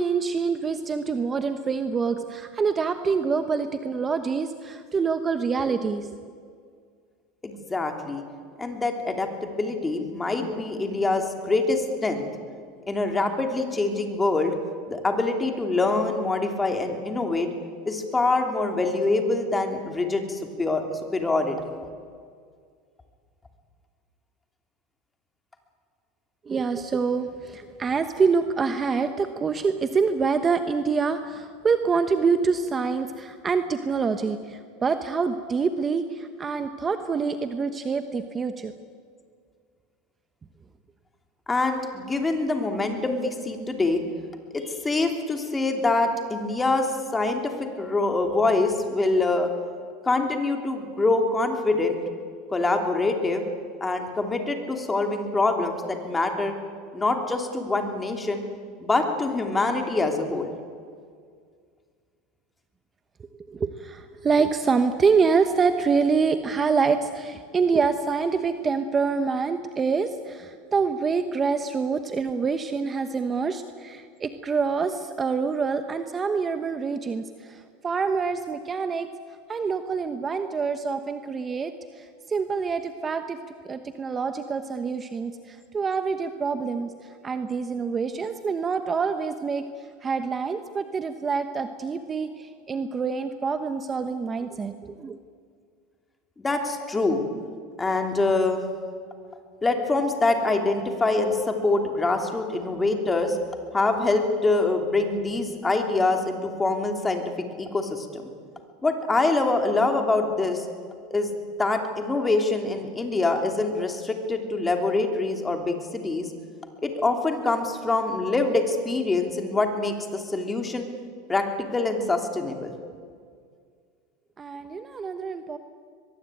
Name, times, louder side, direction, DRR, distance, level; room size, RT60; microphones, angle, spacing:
voice 1, 0.0-6.2 26.5-38.7 63.5-79.1 79.5-83.4 83.6-95.2 124.4-125.6, right 5 dB, 20° right, 8 dB, 1.1 m, -26 dB
voice 2, 7.4-8.2 8.6-12.3 12.9-14.6 14.9-17.5 17.8-21.6 41.5-44.0 44.5-49.5 50.0-52.0 52.5-53.4 53.8-56.5 56.9-58.4 58.8-60.5 96.4-97.2 97.8-98.6 99.6-103.4 103.7-108.2 108.8-110.7 111.1-116.3 116.8-120.9 121.3-122.7, left 3 dB, 15° left, 4 dB, 3.0 m, -25 dB
22.5 x 22.0 x 9.1 m, 2.1 s
supercardioid pair, 135°, 0 cm